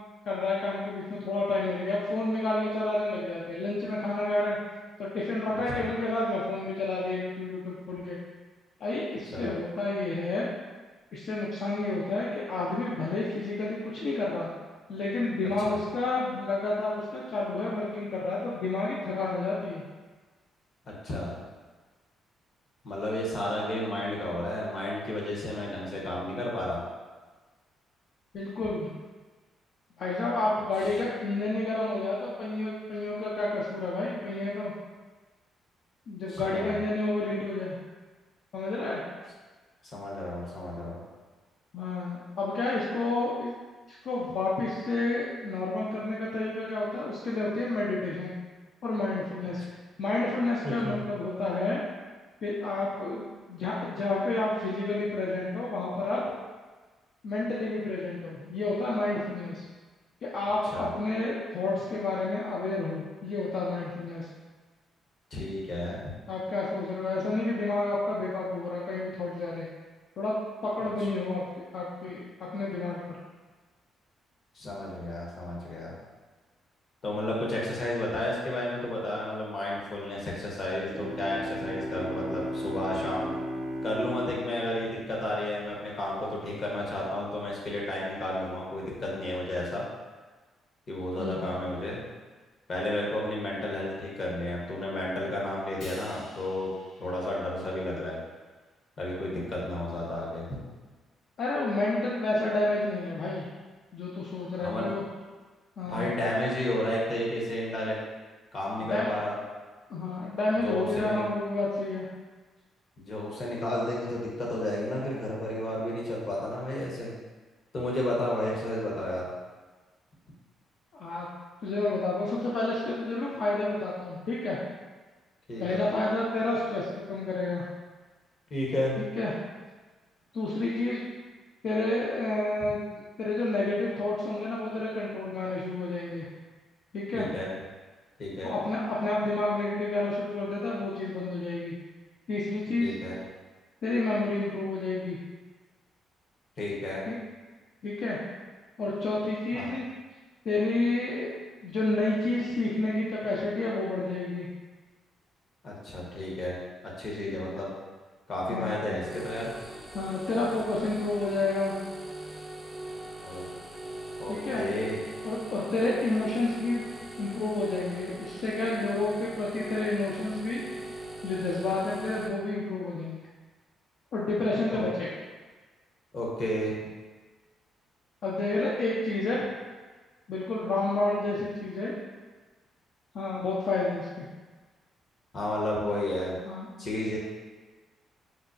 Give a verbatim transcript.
कर रहा है काम के बीच में थोड़ा टाइम मिल गया, फोन निकाल के चलाने लग जाते हैं। लंच में खाना खा रहे हैं तो टिफिन रखा है टेबल के साथ में, फोन भी चला के यूट्यूब खोल के। आई इससे होता ये है, इससे नुकसान ये होता है कि आदमी भले फिजिकली कुछ नहीं कर रहा लेकिन दिमाग उसका लगातार उसका चालू है, वर्किंग कर रहा है, तो दिमागी थकान हो जाती है। अच्छा, मतलब ये सारा गेम माइंड का हो रहा है, माइंड की वजह से मैं ढंग से काम नहीं कर पा रहा। बिल्कुल भाई साहब, आप गाड़ी का इंजन ही गर्म हो जाता तो पहियों पहियों का क्या कसूर है भाई? पहिए तो जब गाड़ी का इंजन ओवर हीट हो जाए, समझ रहा है? समझ रहा हूँ समझ रहा हूँ। हाँ, अब क्या इसको इसको वापस से नॉर्मल करने का तरीका क्या होता है? उसके लिए होती है मेडिटेशन और माइंडफुलनेस। माइंडफुलनेस का मतलब होता है कि आप जहाँ जहाँ पे आप फिजिकली प्रेजेंट हो वहाँ पर आप मेंटली भी प्रेजेंट हो, ये होता है माइंडफुलनेस। कि आप अपने थॉट्स के बारे में अवेयर हो, ये होता है माइंडफुलनेस। ठीक है, आप क्या सोच रहे हो? ऐसा नहीं कि दिमाग आपका बेकाबू हो रहा, कहीं थॉट जा रहे, थोड़ा पकड़ बनी हो आपकी आपकी अपने दिमाग पर। समझ गया समझ गया। तो मतलब कुछ एक्सरसाइज बताया इसके बारे में? तो बता, मतलब माइंडफुलनेस एक्सरसाइज, तो क्या एक्सरसाइज करूँ? मतलब सुबह शाम कर लूँगा? देख मैं अगर ये दिक्कत आ रही है, मैं अपने काम को तो ठीक करना चाहता हूँ, तो मैं इसके लिए टाइम निकाल लूँगा, कोई दिक्कत नहीं है मुझे ऐसा कि बहुत ज़्यादा काम है मुझे। पहले मेरे को अपनी मेंटल हेल्थ ठीक करनी है। तूने मेंटल का नाम ले दिया ना, तो थोड़ा सा डर सा भी लग रहा है, कभी कोई दिक्कत ना हो ज़्यादा आगे। अरे मेंटल वैसा डैमेज नहीं है भाई जो तू सोच रहा है। भाई डैमेज ही हो रहा है एक तरीके से, इंटरनेट काम नहीं कर पा रहा। हाँ, डैमेज हो गया ना, वो बात सही है। जो उसे निकाल देंगे तो दिक्कत हो जाएगी ना, फिर घर परिवार भी नहीं चल पाता ना भाई ऐसे। तो मुझे बता भाई, एक्सरसाइज बता यार। हाँ, तुझे मैं बताता हूँ। सबसे पहले इसके तुझे मैं फायदा बताता हूँ, ठीक है? पहला फायदा तेरा स्ट्रेस कम करेगा, ठीक है? ठीक है। दूसरी चीज, तेरे तेरे जो नेगेटिव थॉट्स होंगे ना, वो तेरे कंट्रोल में आने शुरू हो जाएंगे, ठीक है? ठीक है। अपने अपने आप दिमाग नेगेटिव आना शुरू कर देता है, वो चीज बंद हो जाएगी। तीसरी चीज, तेरी मेमोरी इंप्रूव हो जाएगी, ठीक है? ठीक है। और चौथी चीज, तेरी जो नई चीज सीखने की कैपेसिटी है वो बढ़ जाएगी। अच्छा ठीक है, अच्छी चीज है, मतलब काफी फायदा है इसके तो यार। हाँ, तेरा फोकस इंप्रूव हो जाएगा, ठीक है? और तेरे इमोशंस भी इंप्रूव हो जाएंगे। इससे क्या, लोगों के प्रति तेरे इमोशंस भी, जो जज्बात है तेरे, वो भी इंप्रूव हो जाएंगे और डिप्रेशन से बचेगा। ओके। अब देख रहे, एक चीज है बिल्कुल रामबाण जैसी चीज है। हाँ, बहुत फायदे इसके। हाँ, मतलब वही है। हाँ, चीज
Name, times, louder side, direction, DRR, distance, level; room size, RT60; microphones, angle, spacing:
voice 1, 0.3-4.6 5.0-8.2 8.8-10.5 11.1-14.5 14.9-19.8 28.3-28.9 30.0-34.7 36.1-37.8 38.5-39.0 41.7-43.5 44.0-48.3 48.8-49.6 50.0-51.8 52.4-56.2 57.2-59.6 60.2-64.3 66.3-69.7 70.2-70.4 70.6-71.4 71.7-73.2 91.2-91.4 101.4-103.5 103.9-105.0 105.8-106.1 108.8-109.1 109.9-112.0 120.9-121.3 121.6-124.6 125.6-127.6 129.0-129.3 130.3-131.0 131.6-132.8 133.2-136.3 136.9-137.3 138.4-141.7 142.3-142.9 143.8-145.2 147.1-147.2 147.8-148.2 148.8-149.8 150.4-154.5 157.3-157.4 158.5-158.8 159.9-161.7 164.3-164.6 165.2-166.8 167.2-170.6 171.2-173.2 174.1-175.1 178.2-179.4 180.3-181.9 183.1-184.2 186.5-186.7, left 2 dB, 65° left, -6 dB, 0.4 m, -30 dB
voice 2, 20.9-21.3 22.8-26.8 30.8-30.9 36.3-36.8 39.9-41.0 50.6-51.0 60.7-60.9 65.3-66.0 74.5-76.0 77.0-83.3 83.8-89.8 90.9-92.0 92.7-96.7 97.0-98.2 99.0-100.4 104.6-104.9 105.8-108.0 108.5-109.4 110.6-111.3 113.0-117.1 117.7-119.3 125.5-125.8 128.5-129.0 137.1-137.5 138.2-138.5 142.8-143.2 146.6-147.0 149.5-149.7 155.6-156.6 157.0-157.7 158.3-159.5 163.2-163.5 164.2-165.0 174.7-174.8 176.1-176.8 185.3-186.4 186.8-187.2, left 1 dB, 45° left, -4 dB, 0.8 m, -32 dB
Bowed string instrument, 80.8-85.9, equal, 75° right, 0.4 m, -36 dB
Crash cymbal, 95.8-98.2, left 1 dB, 90° left, 1.1 m, -51 dB
sound 1, 159.0-172.3, right 1 dB, 5° right, 0.4 m, -41 dB
3.8 x 2.2 x 2.5 m, 1.3 s
cardioid pair, 90°, 0 cm